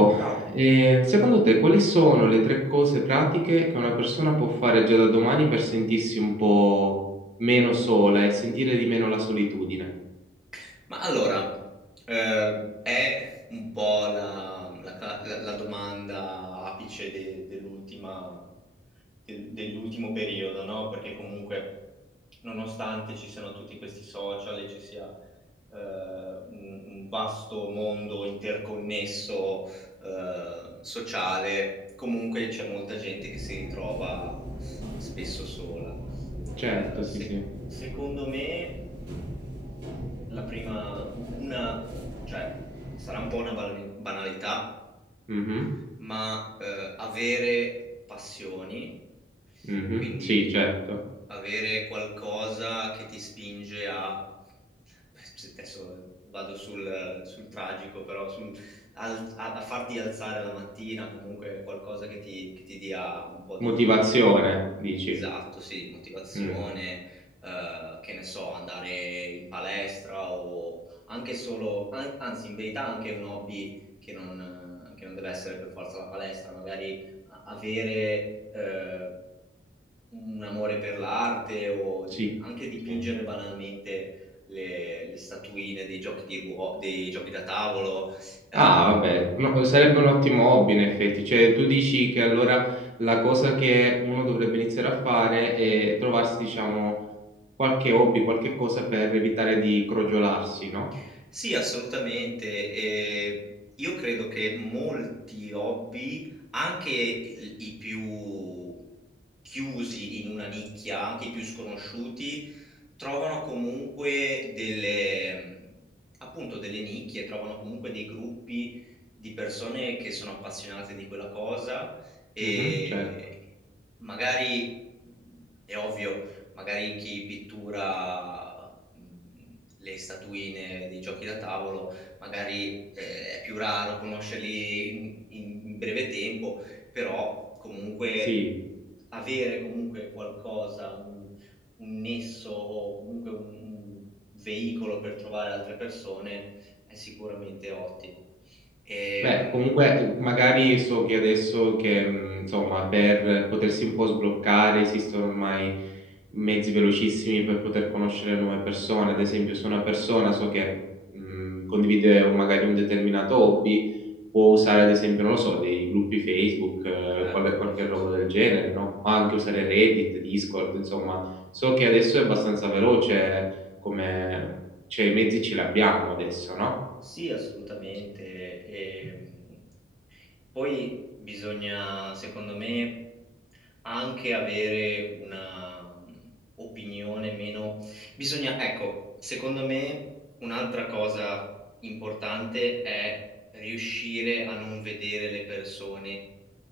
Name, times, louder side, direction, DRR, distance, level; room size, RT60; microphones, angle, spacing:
voice 1, 0.5-7.0 7.4-9.9 36.6-37.4 45.3-45.7 49.7-51.0 63.6-65.2 66.3-66.6 82.2-82.3 82.9-83.0 88.5-97.0 97.6-100.9 122.4-123.0 138.3-138.5 149.2-155.7 156.3-160.7 161.1-163.8 164.3-171.2 171.5-173.4 173.8-174.5 174.9-176.7, right 1 dB, 35° right, 1 dB, 0.7 m, -22 dB
voice 2, 10.5-11.5 12.1-18.5 19.3-21.7 22.4-25.1 25.7-31.7 32.0-35.9 36.7-37.3 37.7-38.7 40.3-41.8 42.3-42.5 43.0-44.7 45.6-47.8 48.1-49.0 49.6-49.7 50.0-50.5 51.3-54.2 55.1-63.9 65.1-70.8 71.1-73.7 74.1-77.0 77.3-79.1 80.1-84.0 84.5-88.9 100.9-103.4 103.8-108.7 109.4-115.7 116.2-118.7 119.2-121.9 122.4-123.3 124.0-124.7 125.4-128.7 128.9-129.4 129.8-137.3 137.6-138.3 139.1-141.3 141.8-144.0 144.3-148.2 148.5-148.6 148.9-149.6 167.1-167.4 177.0-179.6 180.1-180.3 180.5-182.9 183.8-186.2 186.6-188.9 189.2-190.0 190.4-191.4 191.8-193.2 193.5-196.1, right 1 dB, 5° right, -5 dB, 1.0 m, -33 dB
sound 1, 33.2-43.4, equal, 65° right, 1.4 m, -38 dB
7.6 x 2.8 x 2.3 m, 0.99 s
head